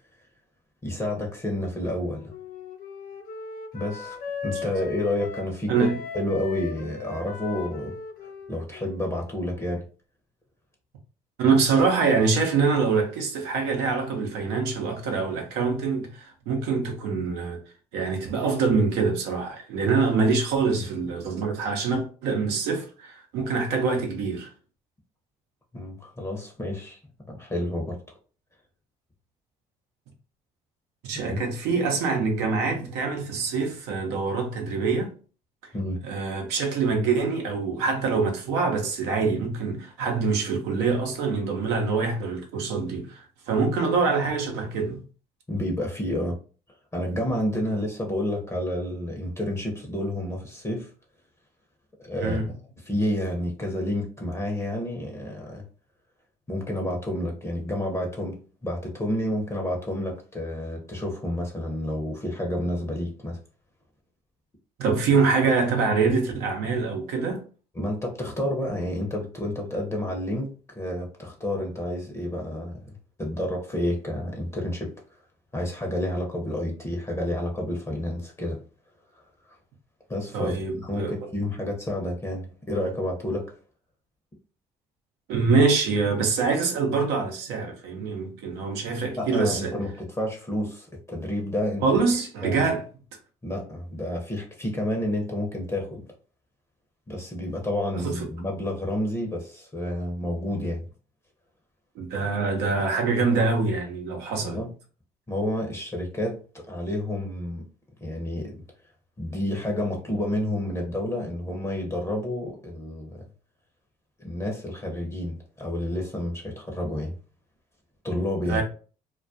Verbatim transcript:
يساعدك سنة في الأول. بس انت ايه رأيك؟ انا في جروب انا حلو قوي اعرفه، لو تحب ابعتهولك يعني. انا بصراحه يعني شايف ان انا لو ركزت في حاجه ليها علاقه بالفاينانشال اكتر او الاكاونتنج ممكن تكون آه، يعني تبقى افضل من كده بصراحه، لان انا ماليش خالص في البرمجه عشان ابدا من الصفر. ممكن احتاج وقت كبير. مم، خلاص ماشي، حلو برضه. ش- كانت في اسمع ان الجامعات بتعمل في الصيف آه، دورات تدريبيه مم. آه، بشكل مجاني او حتى لو مدفوعه، بس عادي ممكن حد مش في الكليه اصلا ينضم لها ان هو يحضر الكورسات دي. فممكن ادور على حاجه شبه كده. بيبقى فيه اه. انا الجامعة عندنا لسه بقول لك على الانترنشيبس دول، هم في الصيف. آه، مم. في يعني كذا لينك معايا يعني، آه، ممكن ابعتهم لك يعني. الجامعة بعتهم بعتتهم لي، ممكن ابعتهم لك ت- تشوفهم مثلا لو في حاجة مناسبة ليك مثلا. طب فيهم حاجه تبع رياده الاعمال او كده؟ ما انت بتختار بقى يعني، انت بت... وانت بتقدم على اللينك، آه، بتختار انت عايز ايه بقى، تتدرب في ايه كانترنشيب. عايز حاجة ليها علاقة بالاي تي، حاجة ليها علاقة بالفاينانس كده. بس فأظن طيب ممكن فيهم حاجة تساعدك يعني. ايه رأيك ابعتهولك؟ ماشي، بس عايز اسال برضو على السعر، فاهمني؟ ممكن هو مش هيفرق كتير لا بس. انت ما بتدفعش فلوس التدريب ده انت. خالص آه، بجد؟ لا ده في في كمان ان انت ممكن تاخد، بس بيبقى طبعا اخد في مبلغ رمزي بس، آه، موجود يعني. ده ده حاجه جامده قوي يعني لو اه، حصلت. ما هو الشركات عليهم يعني، دي حاجة مطلوبة منهم من الدولة إن هم يدربوا ال- الناس الخريجين أو اللي لسه مش هيتخرجوا يعني، طلاب يعني.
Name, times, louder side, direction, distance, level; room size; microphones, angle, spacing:
voice 1, 0.8-2.3 3.7-5.9 6.1-8.0 8.5-9.8 20.8-20.9 25.7-27.0 27.3-28.0 31.3-31.4 35.7-36.0 45.5-46.4 46.9-50.9 52.0-55.6 56.5-63.4 67.7-74.9 75.5-78.6 80.1-83.5 89.2-91.8 92.4-92.7 93.4-96.0 97.1-100.9 104.4-104.7 105.3-107.6 108.0-108.6 109.2-113.2 114.2-117.1 118.0-118.6, left 1 dB, 15° left, 0.7 m, -30 dB
Wind instrument woodwind instrument, 1.8-9.8, left 5 dB, 60° left, 0.7 m, -39 dB
voice 2, 11.4-17.6 17.9-24.5 31.0-35.1 36.0-45.0 52.2-52.5 64.8-67.4 80.3-81.1 85.3-89.7 91.8-92.8 98.0-98.3 102.0-104.6 118.5-118.6, right 4 dB, 75° right, 0.6 m, -25 dB
2.3 x 2.2 x 2.5 m
hypercardioid pair, 60°, 17 cm